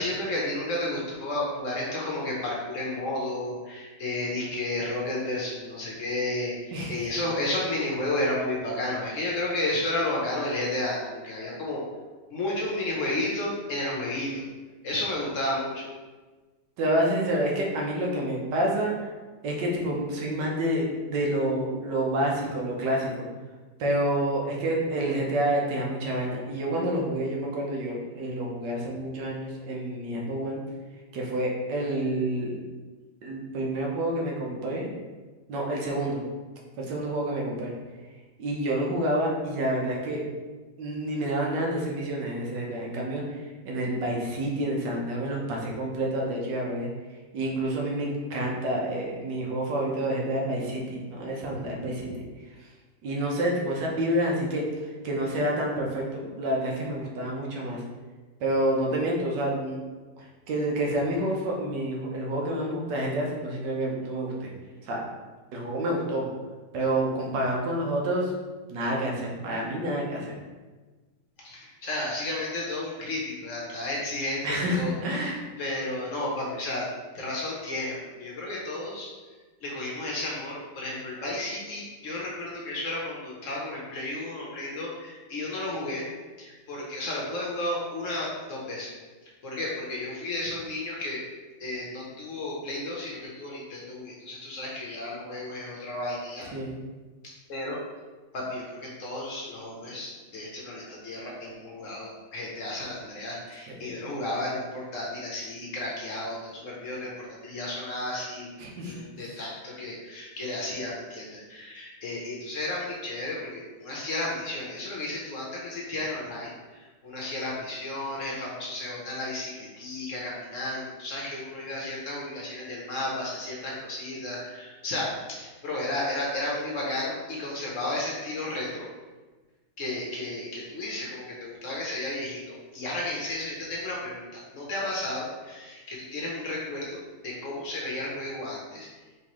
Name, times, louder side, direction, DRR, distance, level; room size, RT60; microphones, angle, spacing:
voice 1, 0.0-11.8 12.3-14.5 14.8-15.9 71.4-76.9 77.1-79.1 79.6-86.0 86.4-88.9 89.4-91.3 91.6-96.5 97.2-97.8 98.3-128.9 129.8-138.9, left 1 dB, 60° left, -3 dB, 0.9 m, -32 dB
voice 2, 16.8-18.9 19.4-23.2 23.8-30.6 31.1-32.5 33.2-34.9 35.5-36.2 36.8-37.7 38.4-40.2 40.8-46.9 47.3-52.2 53.0-54.7 55.0-57.8 58.4-59.8 60.2-64.5 64.8-65.0 65.5-66.3 66.7-68.3 68.7-70.4 74.4-75.4 96.5-96.8 103.8-103.9 108.6-109.4, right 1 dB, 90° right, -2 dB, 1.5 m, -28 dB
4.3 x 3.2 x 2.9 m, 1.3 s
omnidirectional pair, 1.8 m